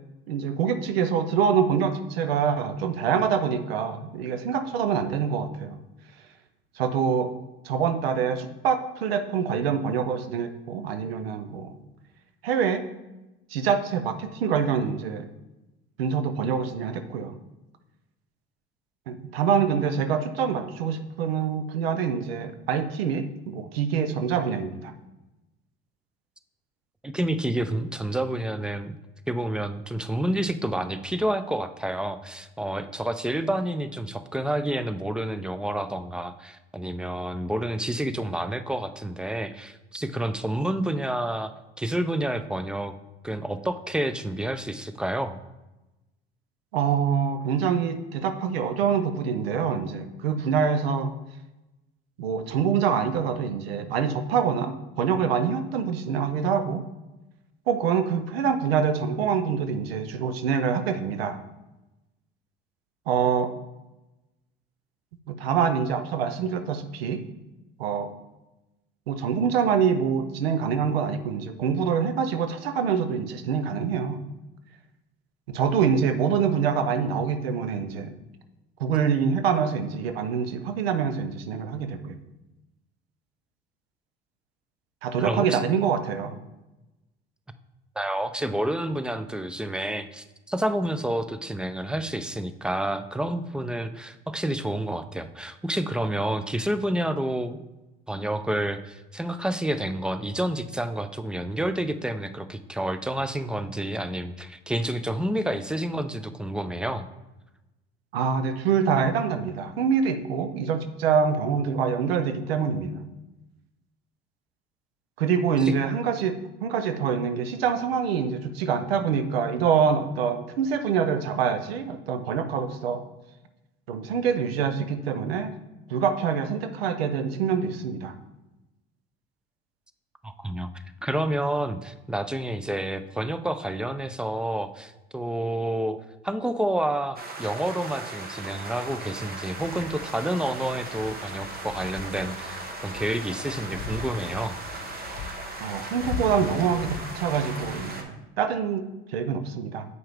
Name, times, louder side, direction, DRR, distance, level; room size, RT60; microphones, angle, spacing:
voice 1, 0.3-5.8 6.8-7.3 7.6-11.7 12.4-12.8 13.5-15.3 16.0-17.3 19.1-24.9 46.7-51.1 52.2-56.8 57.7-61.4 63.1-63.5 65.3-67.2 67.8-68.1 69.1-74.2 75.5-78.1 78.8-82.1 85.0-86.4 108.1-113.0 115.2-123.0 123.9-125.5 125.9-128.1 145.6-149.9, right 7 dB, 80° right, 10 dB, 0.7 m, -25 dB
voice 2, 27.0-29.0 29.3-41.5 41.8-42.9 43.2-45.4 85.2-85.6 88.0-97.6 98.1-107.1 115.6-115.7 130.2-130.7 131.0-136.0 136.2-144.6, right 1 dB, 5° right, 11 dB, 0.5 m, -29 dB
sound 1, 137.1-148.0, right 3 dB, 30° right, 1.3 m, -38 dB
sound 2, 139.6-147.8, left 6 dB, 80° left, 0.8 m, -39 dB
7.8 x 5.5 x 3.5 m, 1.0 s
hypercardioid pair, 65°, 30 cm